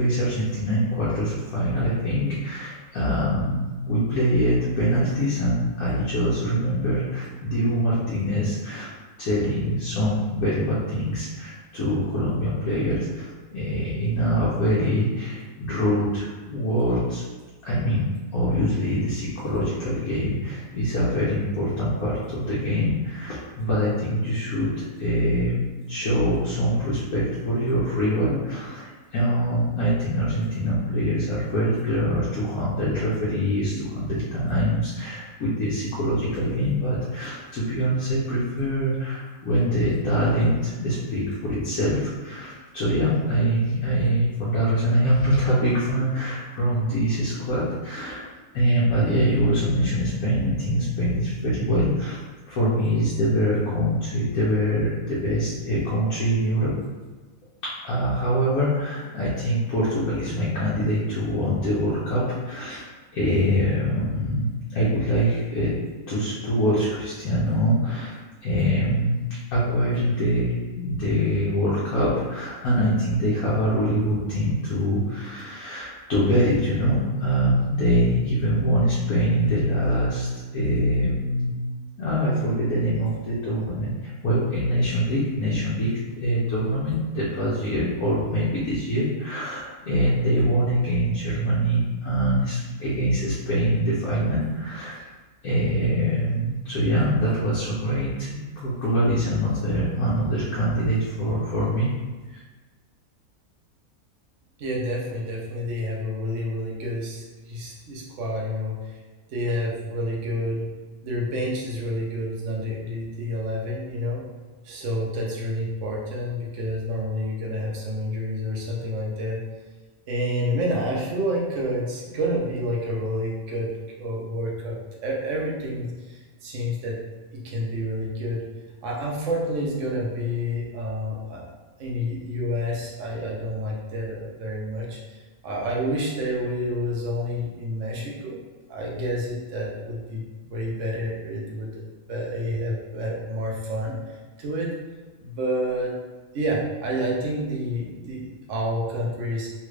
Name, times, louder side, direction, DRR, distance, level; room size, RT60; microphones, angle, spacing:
voice 1, 0.0-8.9 9.2-17.2 17.6-48.2 48.5-52.2 52.5-56.7 57.6-62.8 63.1-65.7 66.1-68.1 68.4-69.2 69.5-80.3 80.5-81.5 82.0-85.9 86.2-95.0 95.4-101.9 102.3-102.4, equal, 75° left, -8 dB, 1.2 m, -24 dB
voice 2, 104.6-108.7 109.3-110.6 111.0-114.2 114.6-119.4 120.1-123.7 124.0-124.8 125.0-125.9 126.4-127.0 127.3-128.4 128.8-131.4 131.8-138.4 138.7-141.8 142.1-144.7 145.2-145.9 146.3-149.5, equal, 60° right, -3 dB, 1.0 m, -29 dB
3.4 x 2.4 x 3.2 m, 1.3 s
omnidirectional pair, 1.6 m